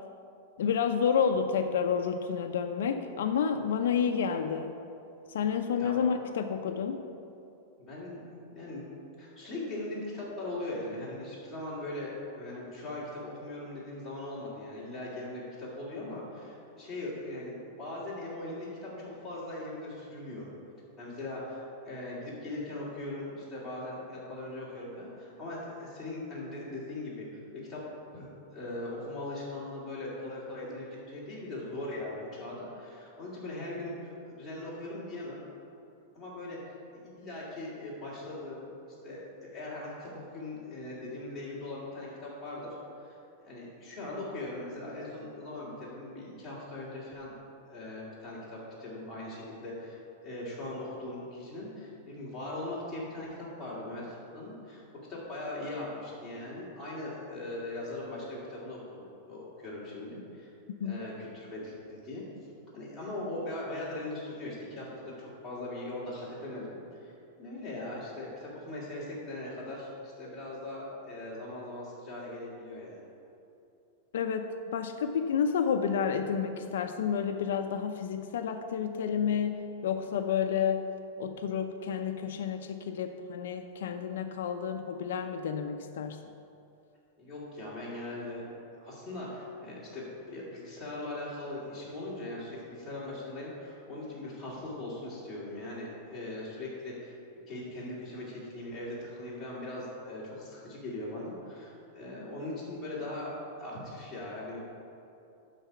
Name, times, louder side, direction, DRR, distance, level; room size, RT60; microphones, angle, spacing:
voice 1, 0.6-4.7 5.3-7.0 60.8-61.0 74.1-80.9 81.2-86.2, left 7 dB, 75° left, 6 dB, 0.5 m, -30 dB
voice 2, 7.8-8.9 9.2-20.5 21.0-27.8 28.1-35.4 36.1-36.7 37.0-43.2 43.4-47.3 47.7-54.8 55.1-60.5 60.8-62.2 62.7-67.1 67.4-73.0 87.2-88.5 88.8-97.1 97.5-104.6, left 2 dB, 5° left, -9 dB, 2.2 m, -40 dB
11.5 x 4.1 x 5.8 m, 2.7 s
supercardioid pair, 175°, 0 cm